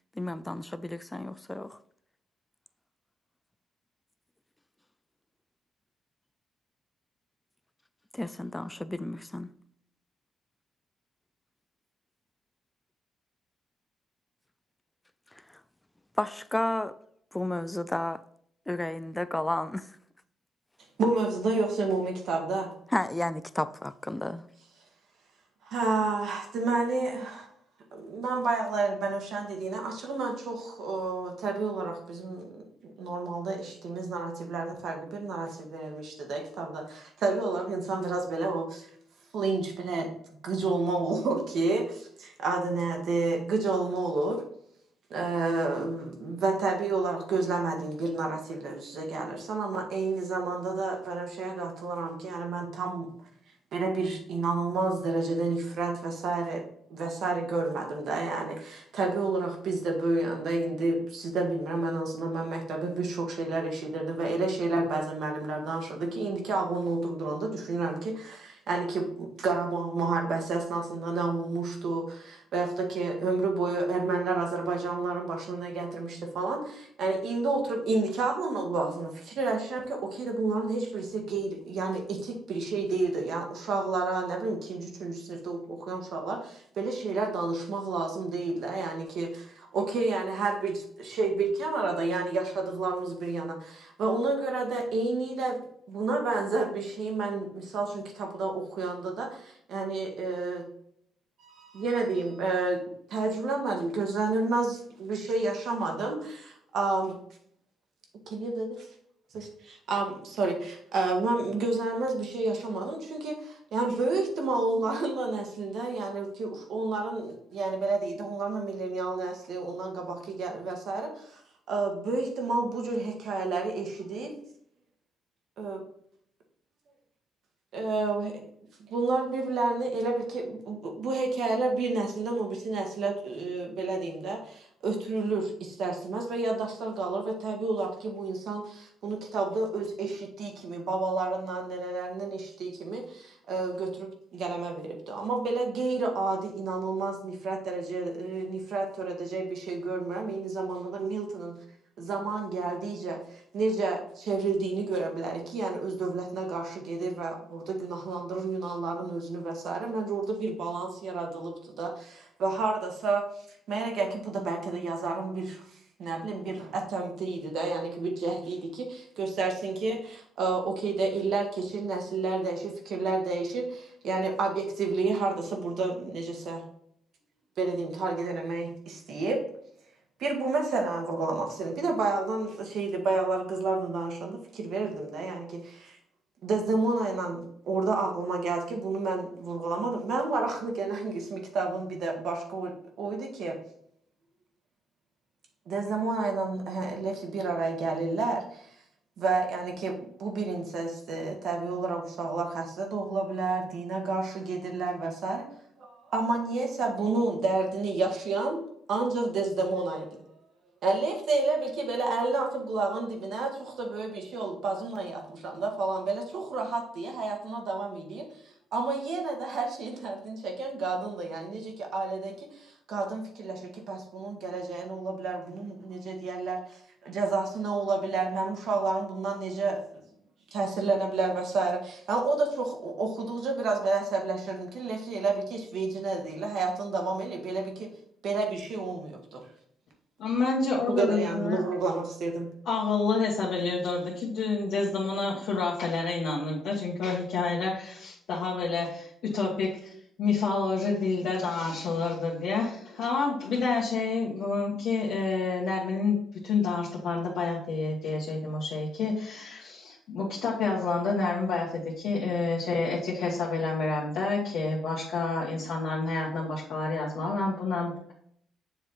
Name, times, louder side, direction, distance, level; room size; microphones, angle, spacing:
voice 1, 0.2-1.8 8.1-9.5 16.2-17.0 17.3-18.2 18.7-19.9 22.9-24.5, left 1 dB, 10° left, 0.3 m, -32 dB
voice 2, 21.0-22.7 25.6-27.5 27.9-38.9 39.3-40.1 40.4-44.4 45.1-53.1 53.7-56.6 56.9-95.6 95.9-100.7 101.4-107.2 108.3-108.9 109.3-121.4 121.7-124.3 125.6-125.8 127.7-128.4 128.9-151.6 152.0-163.3 163.7-165.6 166.0-176.6 177.6-179.4 180.2-186.0 186.4-193.6 195.7-198.7 199.2-205.5 205.8-208.6 208.9-210.2 210.8-218.3 218.7-229.8 230.5-237.9 238.2-239.4 240.9-242.5, right 3 dB, 70° right, 1.5 m, -30 dB
voice 3, 240.2-241.6 242.6-249.9 250.2-256.2 256.4-268.1, left 4 dB, 75° left, 1.3 m, -29 dB
7.2 x 3.4 x 4.2 m
cardioid pair, 90°, 0 cm